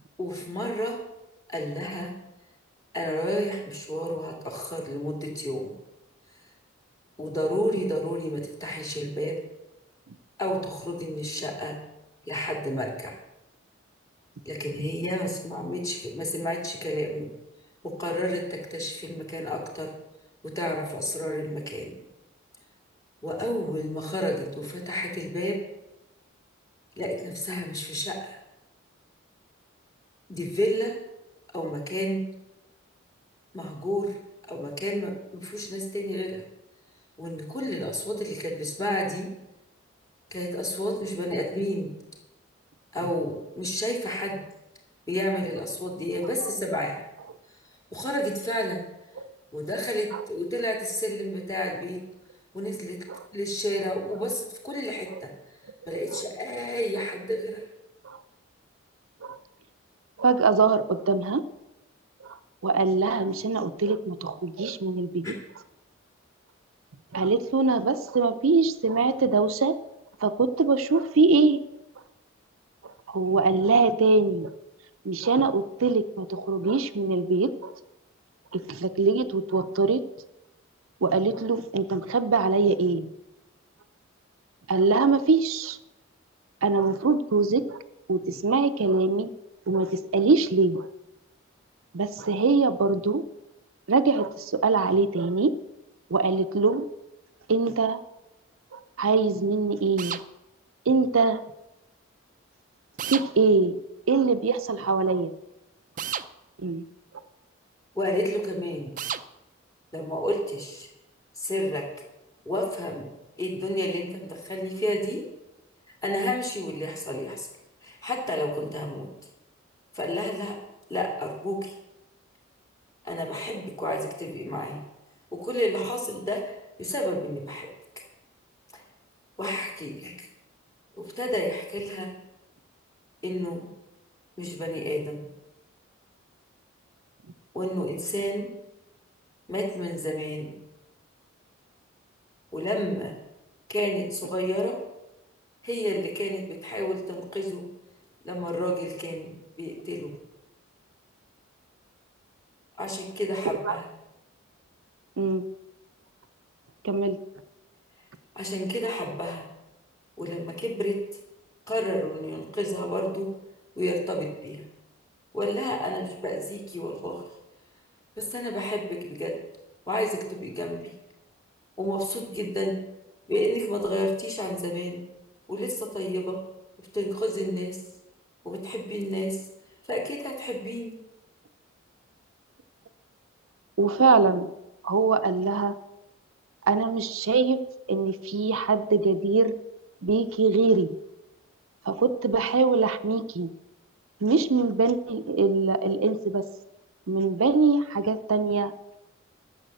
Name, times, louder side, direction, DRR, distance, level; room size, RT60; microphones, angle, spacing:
voice 1, 0.2-1.0 1.5-2.1 2.9-5.7 7.2-9.4 10.4-11.8 12.3-13.2 14.4-17.3 17.8-19.9 20.4-22.0 23.2-25.6 27.0-28.4 30.3-31.0 31.5-32.2 33.5-34.2 34.5-36.4 37.2-39.3 40.3-41.9 42.9-44.5 45.1-47.1 47.9-48.8 49.5-52.0 52.5-53.0 53.3-55.3 55.8-57.6 65.2-65.3 107.9-108.9 109.9-110.9 111.4-111.8 112.4-113.1 113.4-115.3 116.0-117.5 117.8-119.1 119.9-120.6 120.9-121.7 123.0-124.8 125.3-127.7 128.0-128.1 129.4-130.3 131.0-132.2 133.2-133.7 134.4-135.3 137.5-138.5 139.5-140.5 142.5-143.1 143.7-144.8 145.6-147.7 148.2-150.1 152.8-153.8 158.4-159.5 160.2-161.0 161.7-163.3 163.8-164.6 165.3-167.3 168.2-169.4 169.9-170.9 171.8-172.8 173.3-175.0 175.5-176.4 176.9-177.8 178.4-179.4 179.9-181.0, equal, 15° left, 0 dB, 2.5 m, -30 dB
voice 2, 60.2-61.4 62.2-65.3 67.1-69.8 70.2-71.6 73.1-74.5 75.0-77.7 78.5-80.0 81.0-83.1 84.7-85.8 86.6-87.8 88.1-89.3 89.7-90.9 91.9-93.2 93.9-95.5 96.1-96.9 97.5-98.0 98.7-100.2 100.9-101.4 103.1-103.8 104.1-105.3 106.6-106.8 153.6-153.8 155.2-155.5 156.8-157.2 183.8-184.5 184.8-185.8 186.7-187.6 187.9-189.6 190.0-191.0 191.9-193.5 194.2-196.4 197.1-198.7, right 4 dB, 85° right, 10 dB, 0.6 m, -23 dB
sound 1, 100.0-100.2 103.0-103.3 106.0-106.3 109.0-109.2, right 8 dB, 40° right, 0.5 m, -31 dB
12.5 x 7.2 x 7.7 m, 0.94 s
head